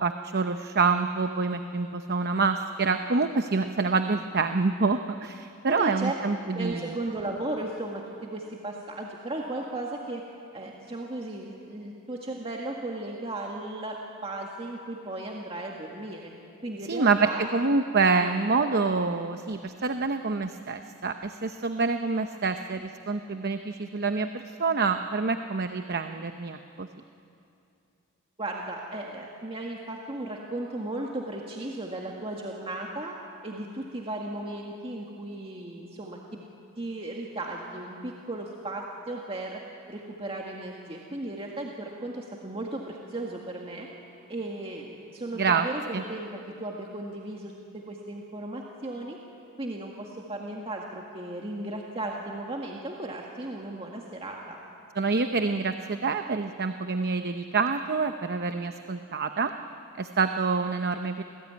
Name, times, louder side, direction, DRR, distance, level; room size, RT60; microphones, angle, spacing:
voice 1, 0.0-6.9 16.9-26.9 45.4-45.7 45.9-46.0 55.0-59.5 60.0-61.2, right 4 dB, 50° right, 7 dB, 0.8 m, -27 dB
voice 2, 5.7-6.1 6.5-10.2 10.5-16.3 16.6-17.4 18.2-18.7 28.4-33.2 33.4-36.4 36.8-39.6 39.9-43.9 44.3-49.2 49.6-54.6, right 2 dB, 25° right, -1 dB, 1.9 m, -36 dB
27.5 x 19.5 x 9.6 m, 2.6 s
head